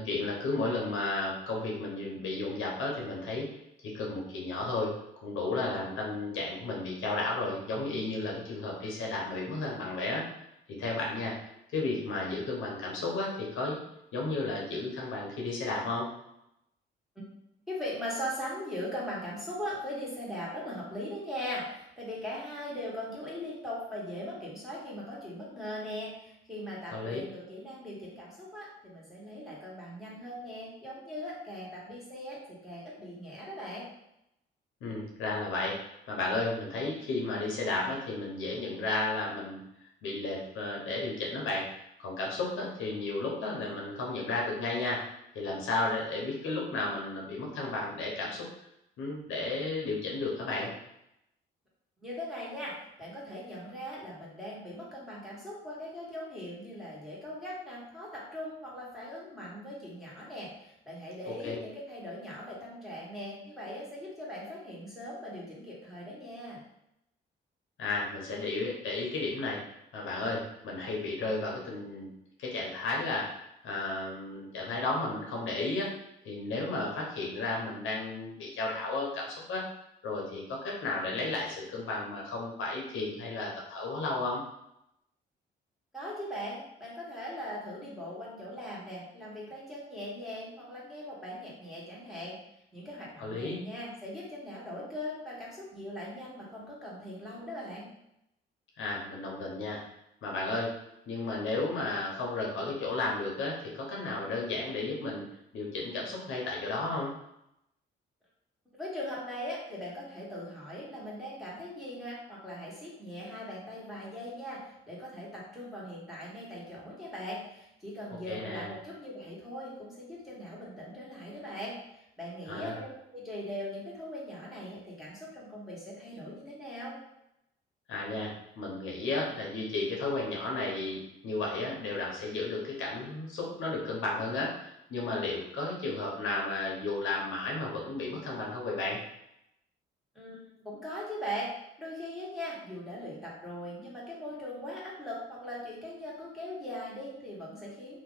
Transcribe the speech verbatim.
Chuyện là cứ mỗi lần mà công việc mình nhìn bị dồn dập á, thì mình thấy chỉ cần một chuyện nhỏ thôi cũng đủ là làm tâm trạng của mình bị chao đảo rồi, giống y như là cái trường hợp đi xe đạp mà bị mất thăng bằng vậy á. Thì theo bạn nha, cái việc mà giữ cân bằng cảm xúc á, thì có giống như là giữ thăng bằng khi đi xe đạp hông? Ừm, cái việc mà so sánh giữa cân bằng cảm xúc á, với đi xe đạp rất là hợp lý đó nha. Tại vì cả hai đều cần chú ý liên tục và dễ mất kiểm soát khi mà có chuyện bất ngờ nè. Khi mà tập Có lý. luyện được kỹ năng điều chỉnh cảm xúc á, thì mình sẽ lấy lại cân bằng nhanh hơn nè. Giống như á, càng tập đi xe á, thì càng ít bị ngã đó bạn. Ừm, ra là vậy. Mà bạn ơi, mình thấy khi mà đi xe đạp á, thì mình dễ nhận ra là mình bị lệch và để điều chỉnh đó bạn. Còn cảm xúc á, thì nhiều lúc á, là mình không nhận ra được ngay nha. Thì làm sao để để biết cái lúc nào mình, à, bị mất thăng bằng để cảm xúc, ừm, để điều chỉnh được hả bạn? Như thế này nha, bạn có thể nhận ra là mình đang bị mất cân bằng cảm xúc qua các cái dấu hiệu như là dễ cáu gắt nè, khó tập trung hoặc là phản ứng mạnh với chuyện nhỏ nè. Bạn hãy để ý OK. những cái thay đổi nhỏ về tâm trạng nè, như vậy á, sẽ giúp cho bạn phát hiện sớm và điều chỉnh kịp thời đó nha. À, mình sẽ để ý để ý cái điểm này. Mà bạn ơi, mình hay bị rơi vào cái tình cái trạng thái là, à, trạng thái đó mà mình không để ý á, thì nếu mà phát hiện ra mình đang bị chao đảo á, cảm xúc á, rồi thì có cách nào để lấy lại sự cân bằng mà không phải thiền hay là tập thở quá lâu không? Có chứ bạn, bạn có thể là thử đi bộ quanh chỗ làm nè, làm việc tay chân nhẹ nhàng hoặc là nghe một bản nhạc nhẹ chẳng hạn. Những cái hoạt Có động này lý. nha sẽ giúp cho não đổi kênh và cảm xúc dịu lại nhanh mà không có cần thiền lâu đó bạn. À, mình đồng tình nha. Mà bạn ơi, nhưng mà nếu mà không rời khỏi cái chỗ làm được á, thì có cách nào đơn giản để giúp mình điều chỉnh cảm xúc ngay tại chỗ đó không? Với trường hợp này á, thì bạn có thể tự hỏi là mình đang cảm thấy gì nè, hoặc là hãy siết nhẹ hai bàn tay vài giây nha, để có thể tập trung vào hiện tại ngay tại chỗ nha bạn. Chỉ cần OK dừng lại nè. một chút như vậy thôi cũng sẽ giúp cho não bình tĩnh trở lại đó bạn. Bạn nghĩ á, À. nếu duy trì đều những cái thói quen nhỏ này á, thì cảm xúc trong công việc sẽ thay đổi như thế nào? À nha, mình nghĩ á, là duy trì cái thói quen nhỏ này như vậy á, đều đặn sẽ giữ được cái cảm xúc nó được cân bằng hơn á. Nhưng mà liệu có cái trường hợp nào mà dù làm mãi mà vẫn bị mất thăng bằng không vậy bạn? Ừm, cũng có chứ bạn. Đôi khi á nha, dù đã luyện tập rồi nhưng mà cái môi trường quá áp lực hoặc là chuyện cá nhân cứ kéo dài đi thì vẫn sẽ khiến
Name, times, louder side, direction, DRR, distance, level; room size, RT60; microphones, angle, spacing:
voice 1, 0.0-4.9 5.2-10.3 10.7-11.3 11.7-13.8 14.1-16.1 26.9-27.2 34.8-35.8 36.1-39.6 40.0-41.7 42.0-45.0 45.3-48.5 49.0-50.7 61.3-61.6 67.8-69.6 69.9-72.1 72.4-73.3 73.6-75.9 76.2-79.6 80.0-84.4 93.2-93.6 98.8-99.8 100.2-100.7 101.1-105.2 105.5-107.1 118.3-118.7 122.5-122.8 127.9-139.0, left 3 dB, 80° left, -2 dB, 0.9 m, -33 dB
voice 2, 17.7-33.9 52.0-66.6 85.9-92.4 92.7-97.9 108.7-127.0 140.1-141.5 141.8-148.0, left 1 dB, ahead, -7 dB, 1.5 m, -40 dB
2.8 x 2.5 x 3.9 m, 0.81 s
cardioid pair, 90°, 20 cm